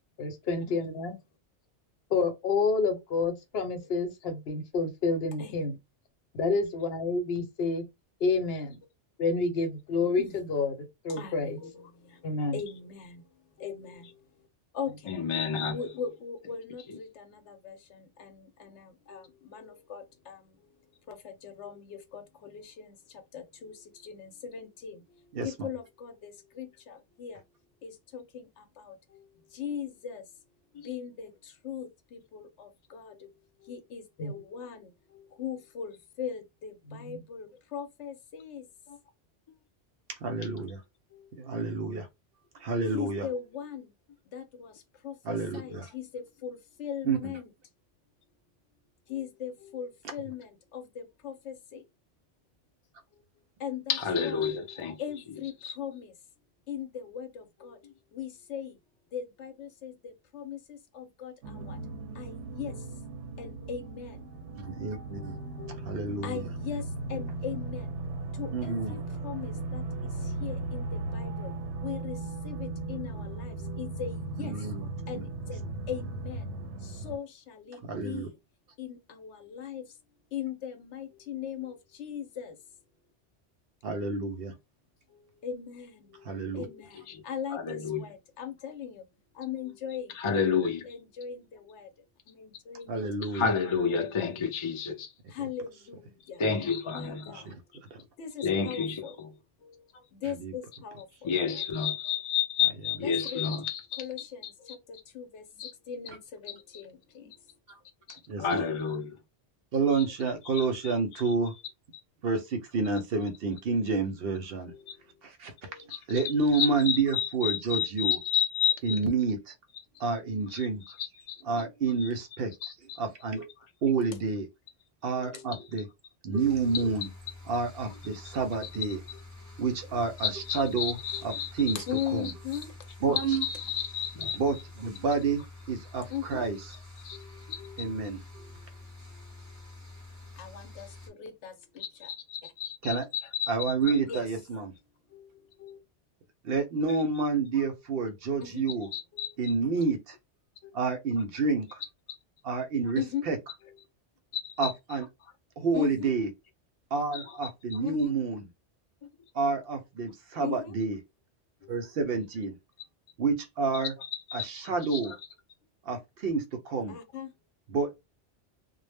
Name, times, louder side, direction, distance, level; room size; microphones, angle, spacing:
voice 1, 0.2-1.2 2.1-5.7 6.3-7.8 8.2-8.8 9.2-10.7 11.0-11.6 12.2-12.6 34.2-34.3 36.9-37.2, left 4 dB, 65° left, 0.8 m, -29 dB
voice 2, 11.1-12.2 12.5-13.2 13.6-14.1 14.7-15.1 15.7-20.6 21.1-25.0 25.4-27.4 27.8-29.3 29.5-30.3 30.8-33.3 33.6-38.7 41.1-41.3 41.6-41.8 42.9-43.9 44.3-47.5 49.1-51.8 53.6-56.1 56.7-57.8 58.1-58.8 59.1-61.8 62.1-62.8 63.4-64.3 65.1-65.9 66.2-68.0 68.4-71.5 71.8-74.5 75.1-76.5 76.8-78.4 78.8-79.9 80.3-82.6 85.1-86.3 86.5-89.0 89.3-91.9 92.3-93.0 95.3-96.4 96.9-97.5 98.2-99.2 99.6-99.8 100.1-101.3 103.0-103.5 104.0-107.3 108.4-108.7 114.7-114.8 115.6-115.9 125.1-125.7 131.1-131.3 131.7-132.7 136.1-136.5 137.1-137.9 140.4-142.1 144.1-144.2 145.1-145.3 145.6-145.8 148.4-148.6 149.1-149.4 149.6-149.7 150.6-150.7 153.0-153.2 153.6-153.7 155.7-156.1 157.8-158.1 160.4-160.8 161.6-161.8 166.9-167.3, left 8 dB, 85° left, 0.9 m, -40 dB
voice 3, 15.0-16.1 16.9-17.0 30.7-30.9 53.9-55.7 87.1-87.2 87.5-88.0 90.1-90.9 93.2-95.1 96.4-97.4 98.4-99.3 99.9-100.0 101.2-104.5 105.6-105.7 106.5-106.8 107.3-107.4 108.1-109.2 109.9-110.1 110.4-111.5 114.9-115.0 115.9-119.1 119.7-119.8 120.5-121.4 122.0-122.1 122.6-123.0 125.5-125.7 128.2-128.3 128.6-128.7 130.2-132.6 133.1-134.6 137.0-137.2 137.5-137.6 141.8-144.0 146.9-147.0 148.9-149.5 152.1-152.2 154.3-154.7 156.9-157.8 163.7-165.2, left 7 dB, 45° left, 0.4 m, -32 dB
voice 4, 40.1-40.8 41.3-42.1 42.6-43.3 45.2-45.9 47.0-47.3 64.5-65.4 65.8-66.5 68.5-68.9 74.4-74.9 75.1-75.2 77.9-78.3 83.8-84.5 86.3-86.7 92.9-93.5 97.5-97.6 97.9-98.0 100.3-100.5 106.1-106.2 107.7-107.8 108.3-108.6 109.7-111.5 112.2-114.7 115.2-115.5 116.1-118.2 118.8-119.5 120.0-120.8 121.4-122.5 123.0-123.5 123.8-124.5 125.0-125.9 126.2-127.1 127.5-129.0 129.6-131.0 131.2-131.8 132.1-132.3 133.0-133.4 134.3-135.4 135.7-136.6 137.8-138.5 142.8-143.0 143.5-144.7 146.4-148.9 149.4-150.2 150.7-151.8 152.4-153.4 154.6-155.1 155.6-156.3 156.9-158.5 159.3-161.0 161.7-162.6 163.2-163.9 164.3-165.1 165.8-167.0 167.7-167.9, right 4 dB, 65° right, 0.7 m, -29 dB
sound 1, 61.4-77.2, right 2 dB, 90° right, 0.9 m, -37 dB
sound 2, 126.4-141.1, left 2 dB, 15° right, 0.7 m, -48 dB
2.0 x 2.0 x 3.3 m
omnidirectional pair, 1.2 m